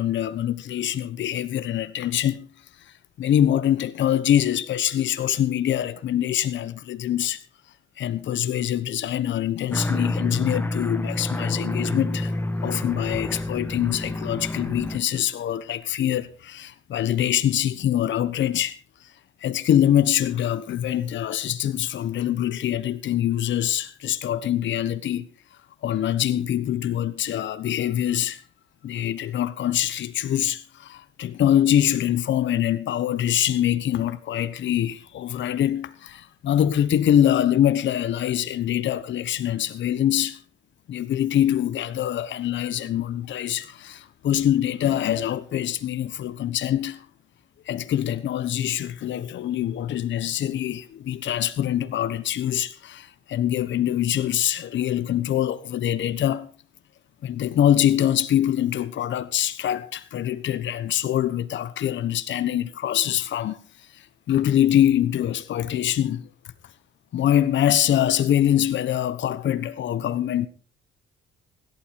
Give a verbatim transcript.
and uh, manipulation of behavior and attention. Many modern technologies, especially social media recommendation algorithms and persuasive design, are intentionally engineered to maximize engagement, often by exploiting psychological weaknesses or like fear, validation seeking, or outrage. Ethical limits should uh, prevent uh, systems from deliberately addicting users, distorting reality, or nudging people towards uh, behaviors they did not consciously choose. Technology should inform and empower decision making, not quietly override it. Another critical uh, limit li- lies in data collection and surveillance. The ability to gather, analyze, and monetize personal data has outpaced meaningful consent. Ethical technology should collect only what is necessary, be transparent about its use, and give individuals real control over their data. When technology turns people into products tracked, predicted, and sold without clear understanding, it crosses from utility into exploitation. More mass uh, surveillance, whether corporate or government,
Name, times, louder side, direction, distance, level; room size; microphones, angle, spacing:
voice 1, 0.0-2.5 2.9-7.4 8.0-12.3 12.6-19.1 19.4-25.3 25.8-28.4 28.8-40.4 40.9-47.1 47.7-56.5 57.2-63.6 63.9-66.3 67.1-70.5, left 11 dB, 70° left, 1.2 m, -24 dB
sound 1, 9.7-15.0, left 2 dB, 10° left, 1.5 m, -28 dB
17.0 x 12.5 x 4.7 m
cardioid pair, 90°, 20 cm